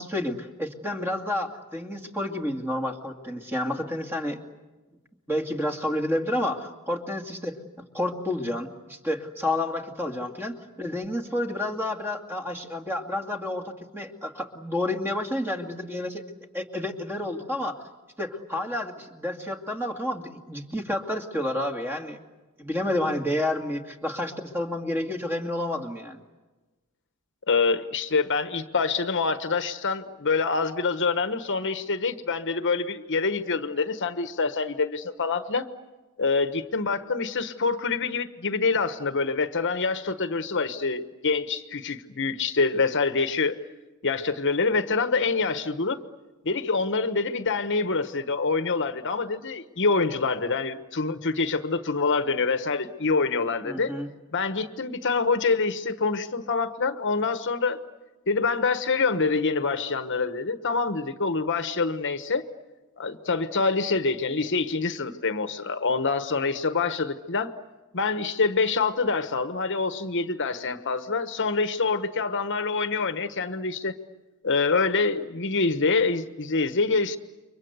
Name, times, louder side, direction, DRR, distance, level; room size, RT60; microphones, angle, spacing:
voice 1, 0.0-4.4 5.3-7.5 7.9-16.2 16.5-17.8 18.2-22.2 22.6-26.2 53.6-54.1, left 1 dB, 10° right, 4 dB, 2.4 m, -30 dB
voice 2, 27.5-35.7 36.2-43.6 44.0-46.0 46.4-53.9 54.3-57.8 58.3-62.4 63.0-67.5 67.9-73.9 74.4-77.2, left 4 dB, 55° left, 10 dB, 1.2 m, -26 dB
29.5 x 24.5 x 8.1 m, 1.2 s
head